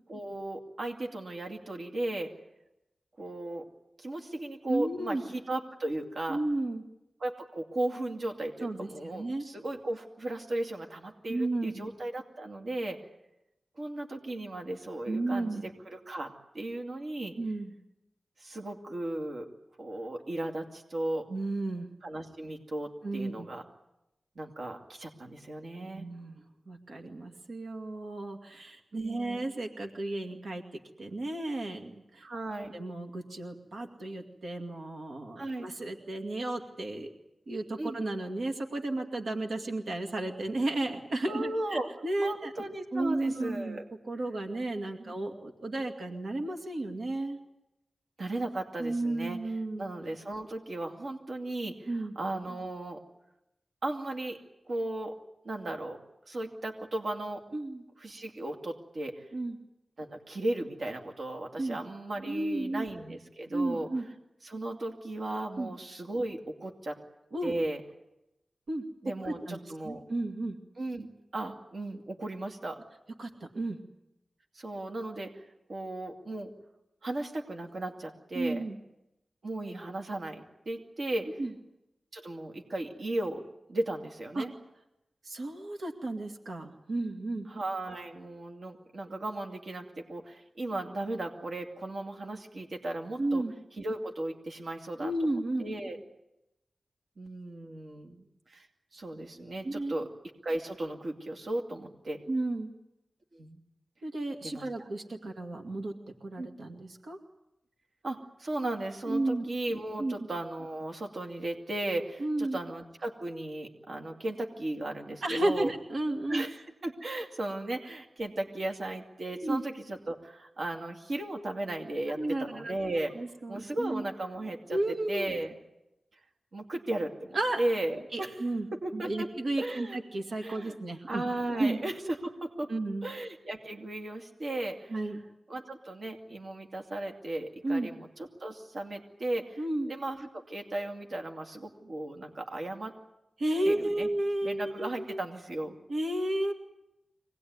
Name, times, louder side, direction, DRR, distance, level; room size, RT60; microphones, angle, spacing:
voice 1, 0.1-2.3 3.2-3.6 4.0-6.4 7.2-13.0 13.8-17.3 18.4-19.5 19.8-21.3 22.0-23.6 24.4-26.1 28.9-29.5 32.2-32.7 35.4-35.7 37.8-38.0 41.3-41.9 42.2-43.8 45.0-45.1 48.2-49.4 49.8-53.0 53.8-54.4 54.7-55.1 55.4-56.0 56.3-57.4 58.0-59.3 60.0-63.9 64.4-67.0 67.4-67.8 69.0-70.0 70.8-71.1 71.3-72.8 74.5-76.5 77.0-78.6 79.4-81.3 82.1-83.4 83.7-84.5 87.5-93.4 93.8-95.1 95.6-96.0 97.2-98.7 98.9-100.1 100.4-102.2 103.3-103.6 104.4-104.7 106.4-106.5 108.0-115.7 116.3-123.1 123.5-124.8 125.1-125.5 126.5-128.4 128.7-129.3 129.6-130.0 130.4-130.8 131.1-132.7 133.0-135.0 135.5-138.1 138.4-142.9 143.7-144.1 144.4-145.8, right 1 dB, 60° right, 3 dB, 2.4 m, -36 dB
voice 2, 4.7-5.2 6.3-6.8 8.6-9.5 11.3-11.8 15.1-15.6 17.4-17.7 21.3-21.9 23.0-23.5 25.8-30.6 31.0-32.3 32.7-37.1 37.5-42.5 42.9-43.8 44.1-47.4 48.8-49.9 51.9-52.2 57.5-57.8 59.3-59.6 61.6-61.8 62.3-62.9 63.5-64.1 65.6-65.7 67.3-67.5 68.7-68.8 69.2-69.6 69.8-70.6 73.2-73.8 78.3-78.8 81.4-81.5 84.3-84.4 85.2-87.5 93.2-93.5 95.0-95.7 99.6-99.9 102.3-102.7 104.0-105.9 106.2-107.2 109.1-109.4 110.0-110.2 112.2-112.6 115.2-116.4 119.4-119.6 122.1-122.8 123.1-124.0 124.7-125.3 127.3-127.6 128.1-128.7 128.9-131.2 131.6-131.8 132.7-133.1 134.9-135.2 137.6-137.9 139.6-139.9 143.4-145.2 145.9-146.5, right 2 dB, 75° right, 3 dB, 2.3 m, -33 dB
25.0 x 18.5 x 9.5 m, 0.91 s
wide cardioid pair, 130°, 0 cm